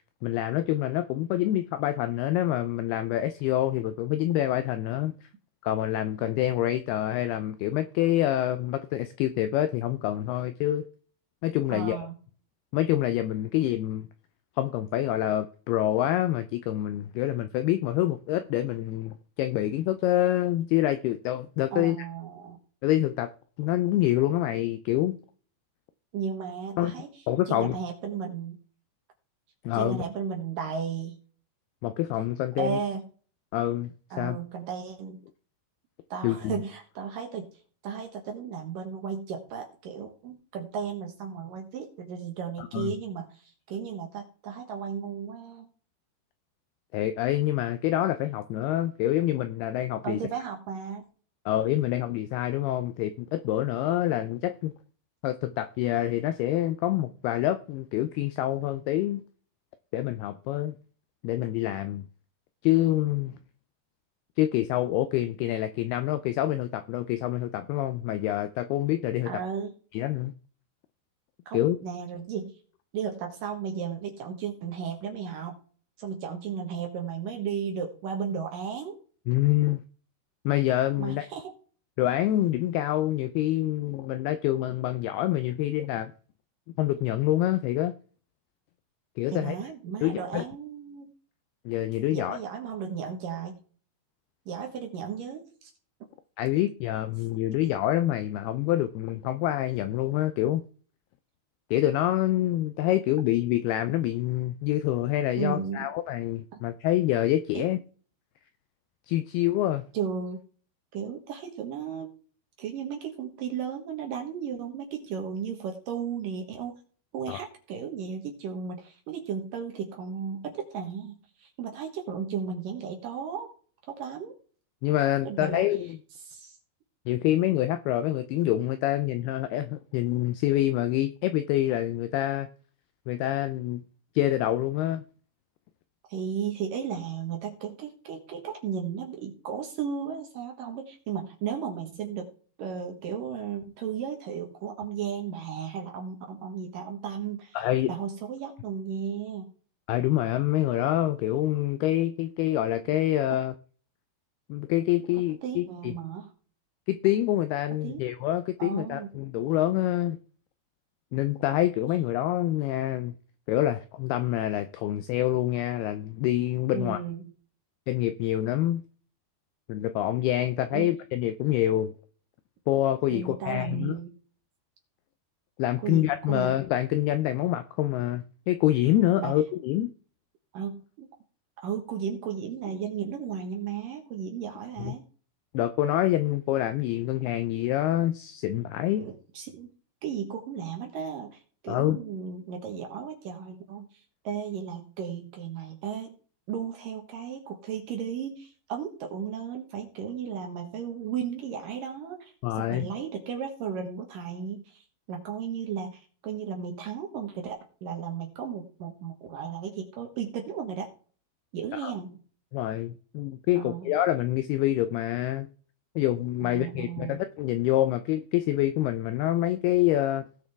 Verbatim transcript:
Mình làm nói chung là nó cũng có dính Py Python nữa, nếu mà mình làm về ét e o thì mình cũng phải dính về Python nữa. Còn mình làm content creator hay làm kiểu mấy cái uh, marketing executive á, thì không cần thôi, chứ nói chung là giờ Ờ. nói chung là giờ mình cái gì mình không cần phải gọi là pro quá, mà chỉ cần mình kiểu là mình phải biết mọi thứ một ít để mình trang bị kiến thức á, chứ đây chưa đâu đợt Ờ. cái đợt đi thực tập nó cũng nhiều luôn á mày, kiểu Nhưng mà tao thấy một cái chuyên ngành phòng hẹp bên mình chuyên ờ, ngành hẹp bên mình đầy. một cái phòng Ê, content ừ sao ờ, content tao điều gì tao thấy tao tao thấy tao tính làm bên quay chụp á, kiểu content rồi xong rồi quay viết rồi, rồi, rồi này kia, ừ. nhưng mà kiểu như là tao tao thấy tao quay ngu quá. Thiệt ấy, nhưng mà cái đó là phải học nữa, kiểu giống như mình là đang học Ờ thì design. phải học mà. Ờ ý mình đang học design đúng không, thì ít bữa nữa là chắc thực thực tập về thì nó sẽ có một vài lớp kiểu chuyên sâu hơn tí để mình học với, để mình đi làm, chứ chứ kỳ sau ủa kỳ kỳ này là kỳ năm đó, kỳ sáu bên thực tập đâu, kỳ sau bên thực tập đúng không, mà giờ ta cũng không biết là đi thực tập Ờ, gì đó nữa, không kiểu nè, rồi gì đi thực tập xong bây giờ mày phải chọn chuyên ngành hẹp để mày học, xong mày chọn chuyên ngành hẹp rồi mày mới đi được qua bên đồ án um, mà giờ mình mà. đã, đồ án đỉnh cao nhiều khi mình ra trường mình bằng giỏi mà nhiều khi đi là không được nhận luôn á, thì có kiểu Thì ta thấy hả má, đứa đồ giỏi, án giờ nhiều đứa giỏi giỏi giỏi mà không được nhận trời, giỏi phải được nhận chứ. ai biết, giờ nhiều đứa giỏi lắm mày mà không có được, không có ai nhận luôn á, kiểu kiểu tụi nó thấy kiểu bị việc làm nó bị dư thừa hay là do Ừ. sao á mày, mà thấy giờ giới trẻ chiêu chiêu quá à. Trường kiểu thấy tụi nó kiểu như mấy cái công ty lớn á, nó đánh vô mấy cái trường như phờ tu nè, u e Ờ, hát kiểu nhiều, chứ trường mình mấy cái trường tư thì còn ít ít à, nhưng mà thấy chất lượng trường mình giảng dạy tốt, tốt lắm. nhưng mà ta Được. thấy nhiều khi mấy người hát rờ mấy người tuyển dụng người ta nhìn nhìn xê vê mà ghi ép pê tê là người ta người ta chê từ đầu luôn á. thì thì ấy là người ta cái cái cái cái cách nhìn nó bị cổ xưa á, sao tao không biết, nhưng mà nếu mà mày xin được ờ, kiểu ờ, thư giới thiệu của ông Giang bà, hay là ông ông ông gì ta, ông Tâm, là Ê, hồi số dốc luôn nha. ê đúng rồi á, mấy người đó kiểu cái cái cái gọi là cái Ít, ờ, cái cái ít cái tiếng cái mà cái, mở, cái tiếng của người ta có tiếng. nhiều quá, cái Ờ. tiếng người ta đủ lớn á, nên ta thấy kiểu mấy người đó nha, kiểu là ông Tâm là là thuần sale luôn nha, là đi bên ngoài Ừ. doanh nghiệp nhiều lắm, rồi còn ông Giang ta thấy doanh nghiệp cũng nhiều, cô cô gì Người cô ta là Khang nữa, làm cô kinh gì doanh cô gì mà toàn kinh doanh toàn món mặt không, mà cái cô Diễm nữa, à, ừ cô Diễm. ờ, ừ, cô Diễm cô Diễm là doanh nghiệp nước ngoài nha má, cô Diễm giỏi hả. Đợt cô nói danh cô làm gì ngân hàng gì đó xịn bãi. Cái gì cô cũng làm hết á, kiểu Ừ người ta giỏi quá trời luôn. Ê, vậy là kỳ kỳ này ê, đu theo cái cuộc thi kia đi, ấn tượng lên, phải kiểu như là mày phải win cái giải đó, xong mày rồi, lấy được cái reference của thầy, là coi như là coi như là mày thắng luôn rồi đó, là là mày có một một một gọi là cái gì, có uy tín luôn rồi đó, dữ hen. đúng rồi, cái Ờ. cục gì đó là mình ghi xê vê được mà, ví dụ Ừ, mày doanh ừ. nghiệp người ta thích nhìn vô mà cái cái xê vê của mình mà nó mấy cái ờ,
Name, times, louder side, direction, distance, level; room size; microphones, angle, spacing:
voice 1, 0.2-5.1 5.6-10.9 11.4-12.0 12.7-14.1 14.6-22.0 22.8-23.3 23.6-25.2 26.8-27.0 27.3-27.8 29.6-30.0 31.8-32.8 33.5-34.4 36.2-36.6 42.6-42.9 46.9-50.2 51.5-54.7 55.2-59.2 59.9-60.7 61.2-62.0 62.6-63.4 64.4-69.3 69.9-70.3 71.5-71.8 79.3-79.8 80.5-81.3 82.0-86.1 86.8-87.9 89.2-89.6 90.0-90.4 91.7-92.4 96.4-100.6 101.7-107.8 109.1-109.9 117.3-117.4 124.8-126.0 127.1-132.5 133.1-133.8 134.2-135.0 147.6-147.9 149.9-153.5 154.5-155.9 156.9-160.2 161.1-163.1 163.5-167.0 167.9-168.8 169.7-171.9 172.7-174.0 175.6-179.9 184.8-184.9 185.5-189.1 191.7-192.0 202.4-202.9 211.7-211.9 212.5-215.5 216.0-220.3, left 14 dB, 85° left, 2.2 m, -26 dB
voice 2, 11.7-12.2 21.7-22.6 26.1-27.1 27.5-28.6 29.7-31.1 32.6-33.1 34.1-35.2 36.1-37.5 37.8-45.7 50.0-51.0 69.3-69.7 71.5-72.6 72.9-75.6 76.0-79.0 81.0-81.5 89.3-91.1 92.1-93.6 94.5-95.7 105.3-105.9 106.5-106.6 107.5-107.7 109.9-110.4 110.9-112.1 112.6-116.7 117.1-123.5 123.9-124.3 125.2-125.7 126.3-126.6 136.1-142.3 142.6-147.6 147.9-149.5 153.3-153.4 155.4-156.3 157.8-158.1 158.6-159.1 166.7-167.3 170.7-170.9 173.1-174.1 175.8-176.6 179.2-179.3 180.5-181.1 181.6-185.0 189.0-189.7 190.0-193.9 194.2-196.2 196.5-210.9 211.5-212.2 213.6-213.9 216.4-217.2, right 7 dB, 65° right, 2.5 m, -35 dB
18.0 x 6.0 x 3.5 m
omnidirectional pair, 5.1 m